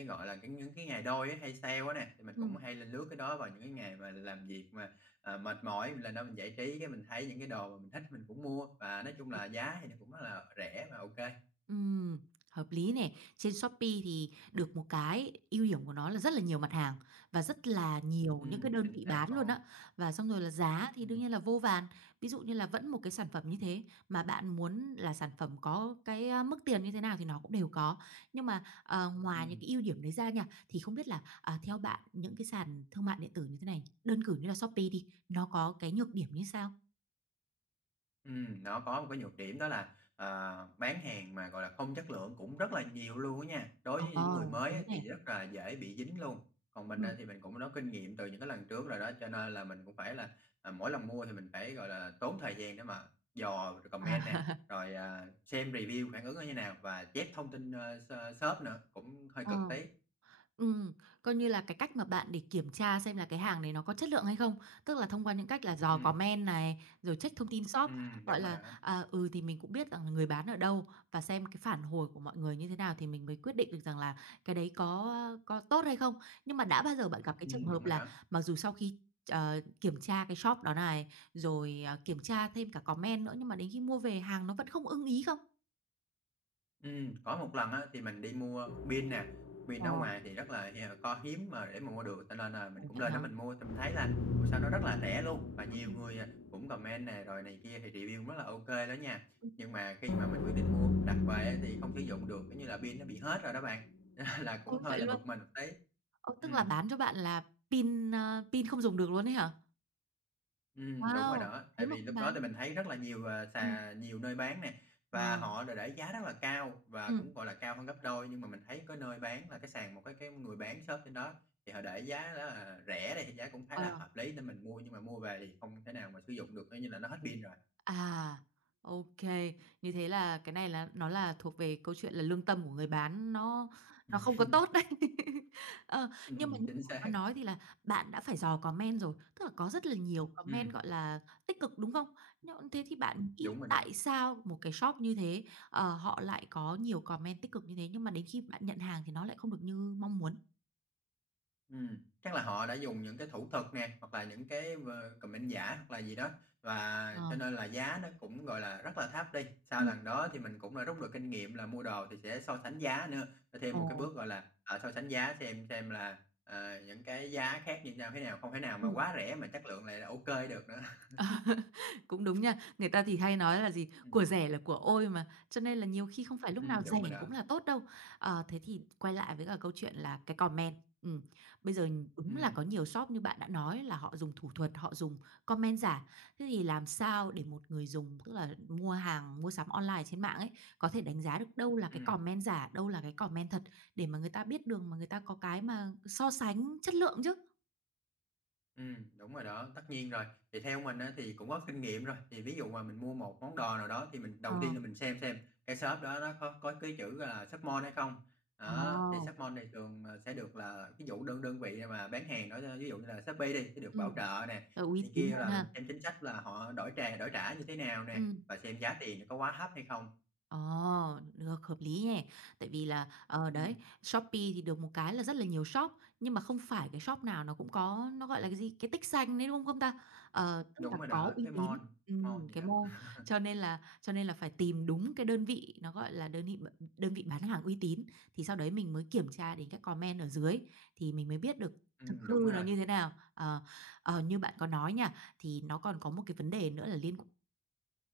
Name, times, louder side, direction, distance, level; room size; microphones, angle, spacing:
voice 1, 0.0-11.4 18.4-19.5 21.0-21.2 29.3-29.6 38.2-46.4 46.8-53.1 53.4-54.4 54.7-59.9 65.9-66.1 67.9-68.7 77.4-78.1 86.8-89.3 89.7-94.1 94.4-96.3 96.5-99.2 99.6-103.8 104.2-105.8 106.4-106.6 110.8-121.3 121.7-127.6 134.1-134.5 136.3-137.1 140.5-140.7 143.4-143.8 151.7-156.3 156.6-166.2 166.5-171.2 174.0-174.2 176.6-177.3 182.3-182.5 191.9-192.1 198.8-200.3 200.5-205.4 205.7-208.2 208.6-218.2 218.5-220.1 223.5-223.7 230.8-231.9 232.2-233.2 242.0-242.7, equal, 10° left, 1.8 m, -42 dB
voice 2, 11.7-12.2 12.5-35.0 35.3-36.7 44.0-45.0 47.0-47.1 54.0-54.6 59.5-59.8 60.3-78.9 79.3-85.4 89.8-90.1 92.8-93.3 95.8-96.0 104.7-105.2 106.2-107.4 107.7-109.5 111.0-111.5 111.8-112.4 113.6-113.8 115.1-115.5 117.1-117.3 123.8-124.0 127.9-128.4 128.8-136.7 137.0-150.4 157.1-157.4 159.8-159.9 163.7-164.1 168.8-169.0 171.2-180.7 181.0-197.4 204.5-204.8 208.6-209.3 213.9-214.1 214.8-215.7 218.1-218.4 220.5-225.9 226.2-231.8 232.1-241.7 242.1-243.1 243.4-247.2, right 5 dB, 75° right, 0.6 m, -36 dB
sound 1, 88.7-90.7 91.0-91.1 93.6-97.0 97.4-97.5 100.1-103.4, left 3 dB, 90° left, 0.8 m, -37 dB
15.5 x 6.2 x 3.2 m
head